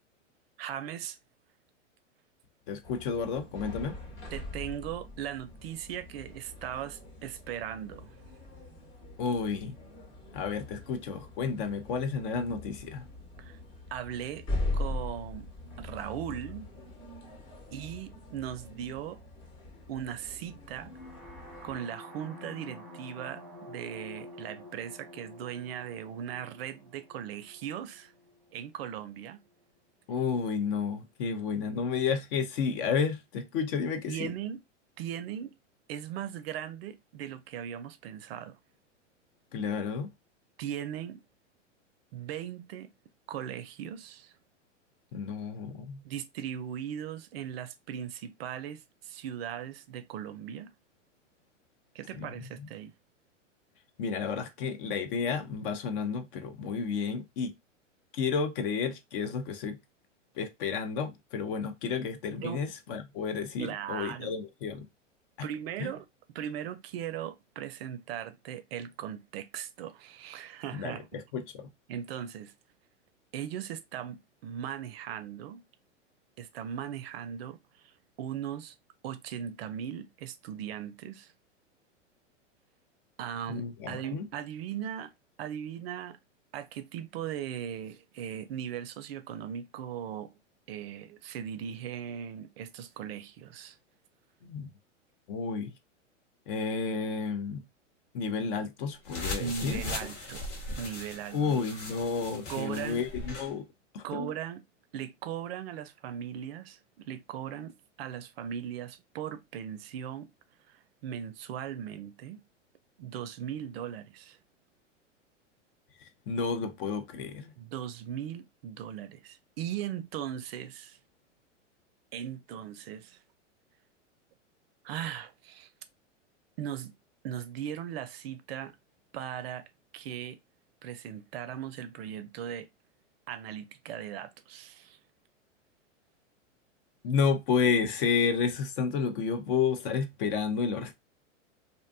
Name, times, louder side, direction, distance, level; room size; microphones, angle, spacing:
voice 1, 0.6-1.2 4.3-8.2 13.4-13.6 13.9-14.5 14.7-15.5 15.8-16.7 17.7-19.2 19.9-20.9 21.6-28.1 28.5-29.4 34.1-34.6 35.0-35.5 35.9-38.6 40.6-41.2 42.1-42.9 43.3-44.3 46.0-50.7 51.9-52.9 62.4-62.6 63.6-64.3 65.4-66.1 66.3-71.2 71.9-72.5 73.3-75.6 76.4-78.8 79.0-81.3 83.2-85.1 85.4-86.2 86.5-90.3 90.7-93.8 99.4-101.4 102.5-103.0 104.0-104.6 104.9-110.3 110.7-112.4 113.0-114.4 117.6-121.0 122.1-123.2 124.8-125.7 126.6-126.9 127.2-128.7 129.1-129.7 129.9-130.4 130.8-132.7 133.3-135.0, right 9 dB, 55° right, 0.5 m, -38 dB
voice 2, 2.7-3.9 9.2-9.8 10.3-13.1 30.1-34.3 39.5-40.1 45.1-46.0 52.1-52.7 54.0-57.5 58.1-59.8 60.4-64.9 65.4-65.5 65.8-65.9 70.7-71.7 83.5-84.2 94.4-94.7 95.3-95.7 96.5-97.6 98.1-99.8 101.3-103.7 103.9-104.3 116.0-117.5 137.0-140.9, left 5 dB, 45° left, 0.6 m, -31 dB
sound 1, 2.8-21.8, left 2 dB, 30° left, 1.0 m, -41 dB
sound 2, 20.9-28.8, left 1 dB, ahead, 1.0 m, -49 dB
sound 3, 99.1-103.5, left 2 dB, 65° left, 1.2 m, -39 dB
2.6 x 2.1 x 2.5 m
hypercardioid pair, 105°, 38 cm